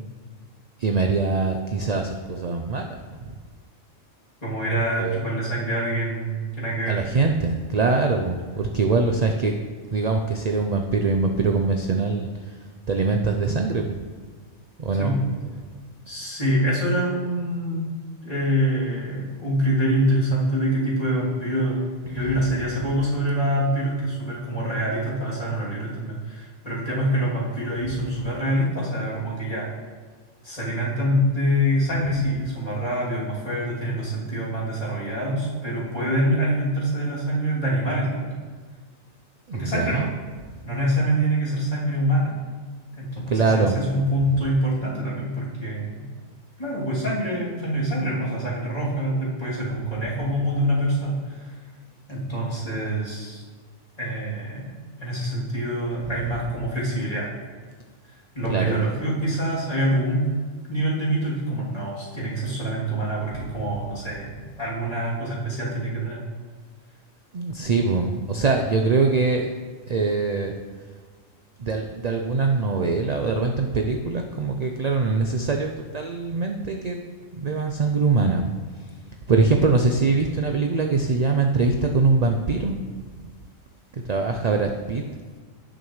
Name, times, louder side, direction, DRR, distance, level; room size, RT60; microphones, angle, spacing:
voice 1, 0.8-3.3 5.0-5.2 6.9-9.6 9.9-12.3 12.9-14.0 14.8-15.1 22.1-22.4 27.9-28.0 39.5-40.1 43.3-43.7 58.5-58.8 67.3-69.5 69.9-70.5 71.6-77.0 77.3-78.5 79.3-82.7 83.9-85.0, right 4 dB, 50° right, 3 dB, 0.5 m, -23 dB
voice 2, 4.4-7.0 15.0-15.2 16.1-17.9 18.2-29.7 30.4-38.4 39.5-40.1 40.6-42.4 42.9-46.0 46.6-51.5 52.1-53.4 54.0-54.7 55.0-57.3 58.3-60.3 60.7-64.3 64.6-66.2, right 1 dB, 30° left, -8 dB, 3.0 m, -25 dB
17.0 x 6.3 x 3.2 m, 1.5 s
omnidirectional pair, 1.4 m